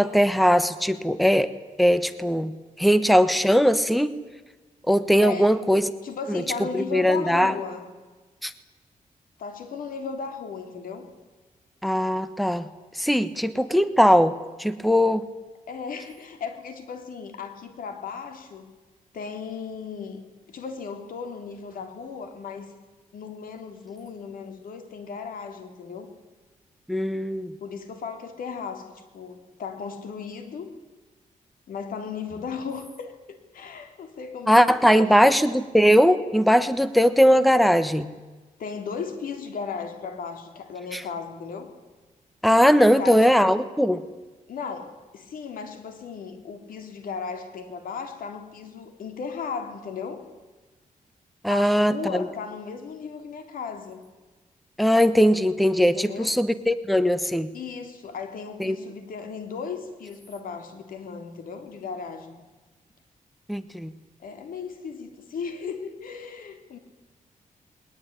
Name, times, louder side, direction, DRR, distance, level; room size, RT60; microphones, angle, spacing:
voice 1, 0.0-1.5 1.8-2.5 2.8-4.1 4.9-5.9 6.3-6.4 6.7-7.5 8.4-8.5 11.8-12.7 12.9-15.2 26.9-27.5 34.5-38.1 40.9-41.0 42.4-44.0 51.4-52.3 54.8-57.5 58.6-58.8 63.5-63.9, equal, ahead, 13 dB, 1.2 m, -20 dB
voice 2, 5.2-5.5 6.0-7.9 9.4-11.1 15.7-18.7 19.1-22.7 23.1-26.1 27.6-30.8 31.7-35.4 38.6-41.7 42.8-43.7 44.5-50.2 51.5-54.0 55.9-56.3 57.5-62.4 64.2-66.8, left 5 dB, 85° left, 7 dB, 3.3 m, -36 dB
21.0 x 19.5 x 9.9 m, 1.3 s
wide cardioid pair, 125°, 14 cm